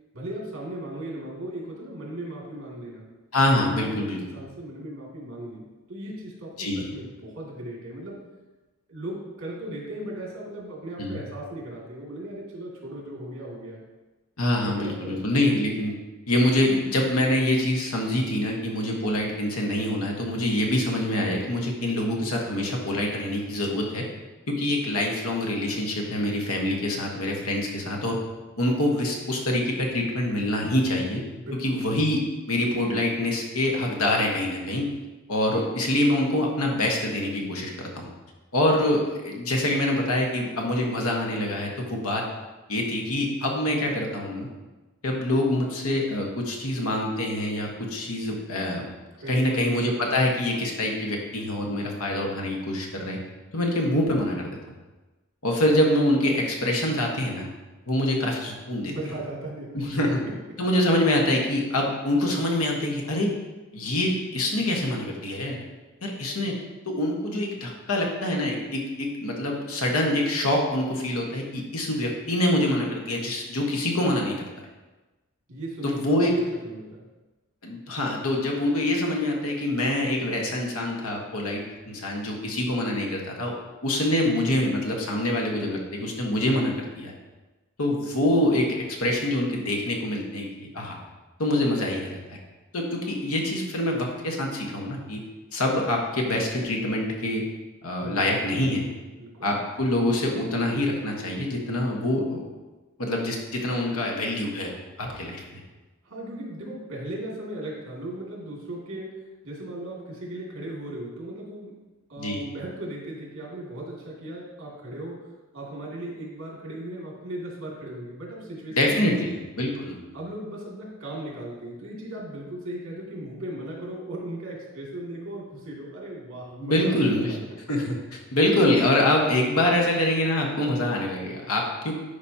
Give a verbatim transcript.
भले आप सामने माँगो या ना माँगो, एक होता है ना मन में माफ़ी माँग लेना। हाँ, हाँ, आपने बिल्कुल, गलत बिल्कुल। इंसान से मन में माफ़ी माँग ली, तो ये चीज़ तो आपका सच जी। में बहुत ग्रेट है। मतलब लोग कर तो देते हैं बट ऐसा मतलब अपने आप को हुँ। एहसास नहीं कराते हैं। वो बोलेंगे अरे चलो छोड़ो जो हो गया, हो गया। हाँ, हाँ, बट बिल्कुल, बिल्कुल। नहीं, लेकिन ये मुझे जब मैंने ये चीज़ समझी थी ना कि मुझे पोलाइट किनसे नहीं होना है, तो मुझे ये भी समझ में आया कि मुझे किन लोगों के साथ हमेशा पोलाइट रहने की ज़रूरत है। क्योंकि ये एक लाइफ़ लॉन्ग रिलेशनशिप है मेरी फैमिली के साथ, मेरे फ्रेंड्स के साथ और उनको इस उस तरीके का ट्रीटमेंट मिलना ही चाहिए, क्योंकि बिल्कुल, वही मेरी पोलाइटनेस के हकदार हैं कहीं न कहीं और इसलिए मैं उनको अपना बेस्ट देने की कोशिश करता हूँ। और जैसा कि मैंने बताया कि अब मुझे मज़ा आने लगा है, तो वो बात ये थी कि अब मैं क्या करता हूँ ना, जब लोग मुझसे अ, कुछ चीज़ माँगते हैं या कुछ चीज़ अ, कहीं न पैसे कहीं मुझे पता है कि ये किस टाइप के व्यक्ति हैं और मेरा फ़ायदा उठाने की कोशिश कर रहे हैं, तो मैं इनके मुँह पे मना कर देता हूँ। और फिर जब मैं उनके एक्सप्रेशंस आते हैं ना, वो मुझे काफ़ी सुकून देते हैं। मज़ा आ जाता है। बिल्कुल, तो मुझे समझ में आता है कि अब उनको समझ में आता है कि अरे! ये इसने कैसे मना कर दिया यार? यार इसने तो उनको जो एक धक्का लगता है ना, एक एक मतलब सडन एक शॉक उनको फ़ील होता है कि इस व्यक्ति ने मुझे मना कर दिया जिस जो किसी को मना नहीं करता है। ये तो सुन के वो एक बहुत अच्छा फ़ील होता है। हाँ, तो जब उनको ये समझ में आता है कि मैं एक ऐसा इंसान था, पोलाइट इंसान जो किसी को मना नहीं करता था, उसने मुझे मतलब सामने वाले को जब लगता है कि उसने मुझे मना कर दिया, तो वो एक एक्सप्रेशन जो उनके देखने को मिलते हैं कि आहा! तो मुझे मज़ा ही आ जाता है। तो क्योंकि ये चीज़ फिर मैं वक़्त के साथ सीखा हूँ ना कि सब आपके बेस्ट ट्रीटमेंट के अ, लायक नहीं हैं। बिल्कुल, आपको लोगों से उतना ही रखना चाहिए जितना वो मतलब जिस जितना उनका वैल्यू है आपके लाइफ़ में। हाँ, क्योंकि देखो पहले का समय अलग था। लोग मतलब दूसरों के जैसे मान लो आप किसी के लिए खड़े हो रहे हो तो मतलब वो जी। अ, महत्व देते थे कि आपने बहुत अच्छा किया, आप खड़े हो, आप हमारे लिए एक बार खड़े हुए, हम आपके लिए दस बार खड़े होंगे। बट अब सिचुएशन बदल गई डेफ़िनिटली, है। बिल्कुल। अब लोग बस अपना काम निकालते हैं। तो ये चीज़ आप बिल्कुल सही कह रहे हो कि मुँह पे मना करो और उनका एक्सप्रेशन देखो और खुशी लो। अरे वाह! मज़ा आ बिल्कुल, जाता है। बिल बिल्कुल और आप एक बार ऐसा करेंगे ना आपको मज़ा आने लगेगा। आप क्यों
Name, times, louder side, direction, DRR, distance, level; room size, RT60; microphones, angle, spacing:
voice 1, 0.1-3.1 3.6-8.2 8.9-13.8 14.6-15.2 31.3-31.8 49.2-50.0 58.8-59.9 75.5-77.0 98.0-99.5 106.0-111.7 112.1-119.4 120.1-127.1, right 1 dB, 65° right, -3 dB, 2.3 m, -37 dB
voice 2, 3.3-4.2 6.6-6.9 11.0-11.2 14.4-15.9 16.3-24.0 24.5-28.2 28.6-31.2 31.6-34.9 35.3-38.1 38.5-42.2 42.7-44.5 45.0-48.8 49.3-53.2 53.5-54.6 55.4-57.5 57.9-58.9 59.7-60.2 60.6-63.3 63.7-65.6 66.0-66.6 66.9-74.5 75.8-76.4 77.6-83.5 83.8-87.1 87.8-91.0 91.4-92.4 92.7-95.2 95.5-97.4 97.8-98.8 99.4-102.4 103.0-105.6 112.2-112.4 118.7-119.3 119.6-120.0 126.6-127.4 127.7-131.9, left 1 dB, 90° left, 0 dB, 1.3 m, -25 dB
10.5 x 5.0 x 2.8 m, 1.2 s
head